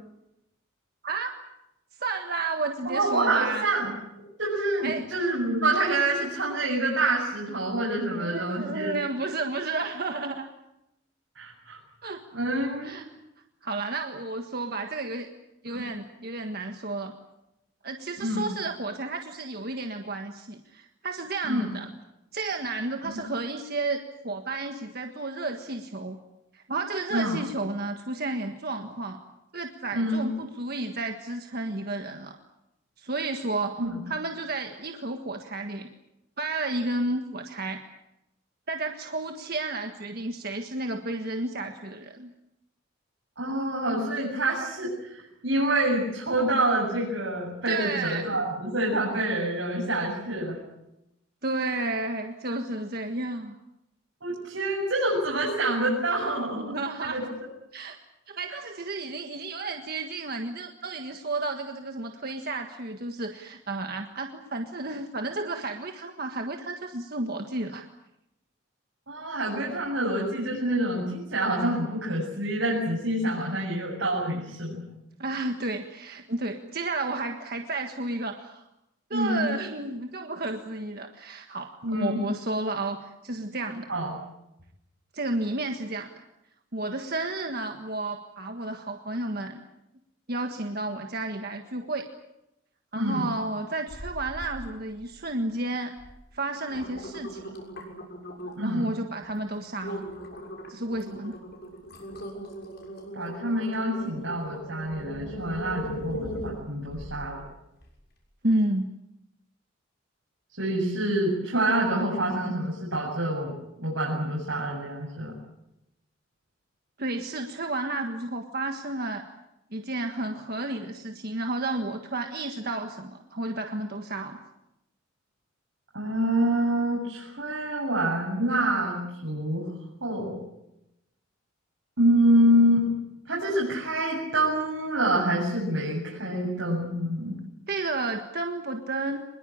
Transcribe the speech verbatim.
啊，算啦，我直接说我好像是不是就是比如说他刚刚是撑着一个大石头或者什么东西？嗯，不是不是。嗯，好了，那我说吧，这个有点有点有点难说了。呃，其实说是火柴，它就是有一点点关系。它是这样子的，这个男的他是和一些伙伴一起在做热气球，然后这个热气球呢出现一点状况，这个载重不足以再支撑一个人了，所以说他们就在一盒火柴里掰了一根火柴，大家抽签来决定谁是那个被扔下去的人。哦，所以他是因为抽到了这个被人扔到，所以他被人扔下去了。对，就是这样。我天，这种怎么想得到？哎，但是其实已经已经有点接近了，你都都已经说到这个这个什么推下去，就是呃啊啊，反正反正这个海龟汤嘛，海龟汤就是这种逻辑了。啊，海龟汤的逻辑就是那种听起来好像很不可思议，但仔细想好像也有道理，是吗？啊，对对，接下来我还还再出一个更、嗯、更不可思议的。好，嗯、我我说了哦，就是这样的。哦，这个谜面是这样的：我的生日呢，我把我的好朋友们邀请到我家里来聚会，然后在吹完蜡烛的一瞬间发生了一些事情，然后我就把他们都杀了。这是为什么呢？把他们邀请到我家里来，吹完蜡烛后，我就把他们都杀了。嗯，所以是吹完蜡烛后发生了什么事导致我我把他们都杀了这样是吧？对，是吹完蜡烛之后发生了一件很合理的事情，然后让我突然意识到了什么，然后我就把他们都杀了。啊，吹完蜡烛后，嗯，他这是开灯了还是没开灯？这个灯不灯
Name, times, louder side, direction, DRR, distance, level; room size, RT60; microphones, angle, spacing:
voice 1, 2.0-3.7 4.8-5.0 8.2-10.5 12.0-12.2 12.8-13.1 13.6-15.3 15.6-17.1 17.8-21.9 22.3-26.2 26.5-29.2 29.5-32.4 33.0-33.8 34.1-35.9 36.4-37.8 38.7-42.3 47.7-48.4 51.4-53.5 56.5-57.3 57.7-58.0 58.3-67.8 75.2-78.7 79.1-83.9 85.1-86.1 86.7-89.6 90.3-92.1 92.9-95.9 96.3-97.6 98.6-100.1 100.7-101.4 108.4-108.9 117.0-119.2 119.7-124.4 137.7-139.2, right 2 dB, 50° right, 5 dB, 1.6 m, -32 dB
voice 2, 2.8-3.9 4.4-8.9 11.4-11.8 12.3-13.0 15.7-15.8 18.2-18.5 21.4-21.7 23.0-23.2 27.1-27.4 29.9-30.3 33.8-34.0 43.4-50.6 54.2-56.7 57.0-57.2 69.1-74.8 79.1-79.5 81.8-82.2 83.9-84.1 92.9-93.3 98.6-98.9 103.2-107.4 110.6-113.5 113.8-115.3 125.9-129.7 130.0-130.4 132.0-132.9 133.2-137.4, right 1 dB, 75° right, -3 dB, 7.7 m, -27 dB
sound 1, 93.9-94.5 94.9-95.4 96.0-96.1 96.5-98.7 99.2-99.4 99.8-107.3 107.8-107.9, equal, 55° left, 6.6 m, -39 dB
24.5 x 21.5 x 8.8 m, 0.87 s
head